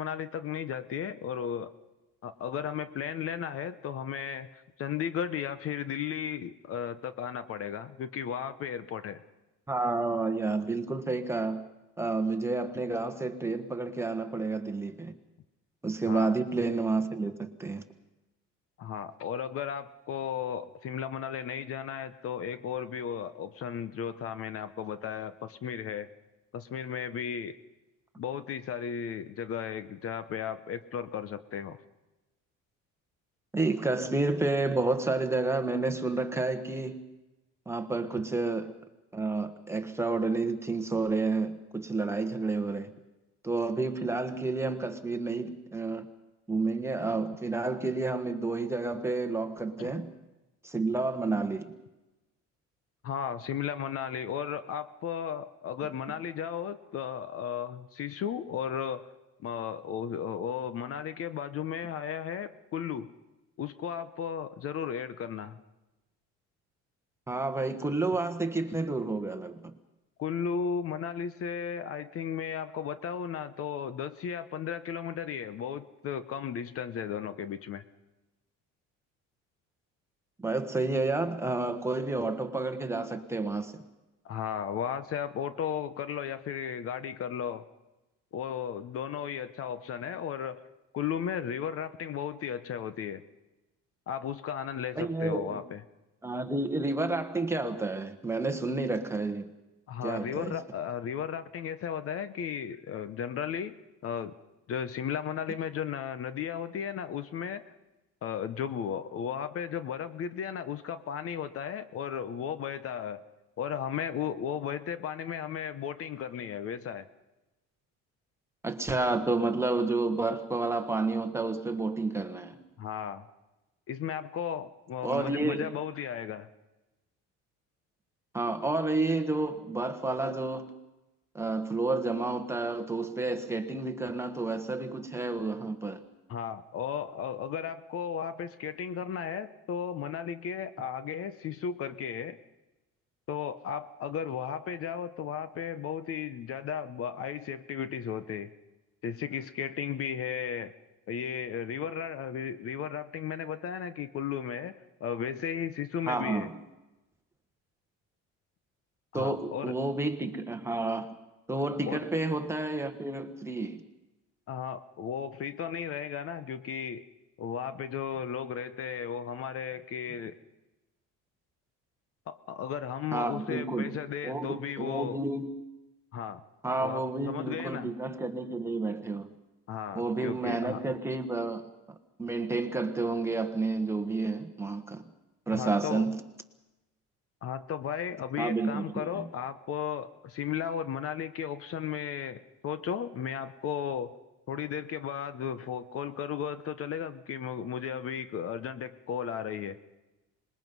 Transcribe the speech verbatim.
मनाली तक नहीं जाती है। और अ- अगर हमें प्लेन लेना है तो हमें चंडीगढ़ या फिर दिल्ली अ, तक आना पड़ेगा, क्योंकि वहां पे एयरपोर्ट है। हाँ यार, बिल्कुल सही कहा। अ, मुझे अपने गांव से ट्रेन पकड़ के आना पड़ेगा दिल्ली में। उसके बाद ही हाँ। प्लेन वहां से ले सकते हैं। हाँ, और अगर आपको शिमला मनाली नहीं जाना है तो एक और भी ऑप्शन जो था मैंने आपको बताया, कश्मीर है। कश्मीर में भी बहुत ही सारी जगह है जहाँ पे आप एक्सप्लोर कर सकते हो। ये कश्मीर पे बहुत सारी जगह मैंने सुन रखा है कि वहाँ पर कुछ एक्स्ट्रा ऑर्डिनरी थिंग्स हो रहे हैं, कुछ लड़ाई झगड़े हो रहे हैं। तो अभी फिलहाल के लिए हम कश्मीर नहीं अ, घूमेंगे। अ, फिलहाल के लिए हम दो ही जगह पे लॉक करते हैं, शिमला और मनाली। हाँ, शिमला मनाली। और आप अ, अगर मनाली जाओ तो अ, सिसु और अ, वो वो मनाली के बाजू में आया है कुल्लू, उसको आप अ, जरूर ऐड करना। हाँ भाई, कुल्लू वहां से कितने दूर होगा लगभग? कुल्लू मनाली से आई थिंक मैं आपको बताऊँ ना तो दस या पंद्रह किलोमीटर ही है, बहुत कम डिस्टेंस है दोनों के बीच में। बहुत सही है यार। अ, कोई भी ऑटो पकड़ के जा सकते हैं वहां से। हाँ, वहां से आप ऑटो कर लो या फिर गाड़ी कर लो, वो दोनों ही अच्छा ऑप्शन है। और कुल्लू में रिवर राफ्टिंग बहुत ही अच्छा होती है, आप उसका आनंद ले भाई सकते ये हो वहां पे। अ, रि, रिवर राफ्टिंग क्या होता है? मैंने सुन नहीं रखा है ये। क्या हाँ, होता रिवर है इसका? रिवर राफ्टिंग ऐसा होता है कि जनरली जो शिमला मनाली में जो न, नदियाँ होती है ना उसमें अ, जो वहां पे जो बर्फ गिरती है ना उसका पानी होता है और वो बहता है, और हमें वो वो बहते पानी में हमें बोटिंग करनी है, वैसा है। अच्छा, तो मतलब जो बर्फ वाला पानी होता है उस पे बोटिंग करना है। हाँ, इसमें आपको अ, और मजा ये, मजा बहुत ही आएगा। हाँ, और ये जो बर्फ वाला जो फ्लोर जमा होता है तो उस पे स्केटिंग भी करना, तो वैसा भी कुछ है वहां पर? हाँ, और अ- अगर आपको वहाँ पे स्केटिंग करना है तो मनाली के आगे है सिसु करके है। तो आप अगर वहाँ पे जाओ तो वहाँ पे बहुत ही ज्यादा आइस एक्टिविटीज होते हैं, जैसे कि स्केटिंग भी है। ये रिवर रिवर राफ्टिंग मैंने बताया ना कि कुल्लू में है, अ, वैसे ही सिसु में हाँ भी है। हाँ। तो हाँ, और वो भी टिकट, हाँ, तो वो और टिकट पे होता है या फिर फ्री? हाँ, वो फ्री तो नहीं रहेगा ना, क्योंकि वहाँ पे जो लोग रहते हैं वो हमारे कि अ- अगर हम हाँ उसे बिल्कुल। पैसे दे वो तो भी वो। वो भी, हाँ, हाँ, वो वो भी समझ गए बिल्कुल ना। बिजनेस करने के लिए बैठे हो। हाँ, वो भी क्योंकि मेहनत हाँ। करके ही मेंटेन करते होंगे अपने जो भी है वहाँ का हाँ तो प्रशासन। हाँ तो भाई अभी हाँ एक बिल्कुल काम ठीक करो, है। आप अ, शिमला और मनाली के ऑप्शन में सोचो। मैं आपको थोड़ी देर के बाद कॉल करूँगा तो चलेगा, कि मु- मुझे अभी एक अर्जेंट एक कॉल आ रही है।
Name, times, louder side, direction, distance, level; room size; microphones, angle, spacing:
voice 1, 0.0-1.7 2.2-9.2 16.1-16.3 18.8-26.1 26.5-27.6 28.2-31.8 49.8-49.9 53.0-59.1 59.4-63.1 63.6-65.6 70.2-77.8 84.2-87.6 88.3-90.6 90.9-93.2 94.1-95.8 99.9-103.8 104.0-104.3 104.7-107.6 108.2-113.2 113.6-117.1 122.8-123.3 123.9-126.5 136.3-142.4 143.3-148.5 149.0-150.7 151.1-154.7 155.0-156.5 159.1-159.7 161.9-162.0 164.5-167.0 167.4-170.4 172.3-175.2 176.1-176.4 176.8-177.9 179.7-180.8 185.5-186.0 187.4-194.1 194.5-199.8, left 8 dB, 50° left, 0.9 m, -35 dB
voice 2, 9.7-11.7 12.0-15.1 15.8-17.8 33.5-37.1 37.7-38.7 39.1-42.9 43.4-46.0 46.5-50.1 50.6-51.7 67.3-69.7 80.4-83.8 94.9-95.6 96.2-99.5 100.0-100.5 118.6-122.6 125.0-125.7 128.3-130.7 131.3-136.0 156.1-156.5 159.1-161.2 161.5-163.8 173.1-173.9 174.2-175.7 176.6-179.3 179.9-181.6 182.2-185.1 185.5-186.2 188.4-189.3, right 3 dB, 10° right, 1.4 m, -30 dB
26.0 x 21.0 x 5.4 m
cardioid pair, 135°, 30 cm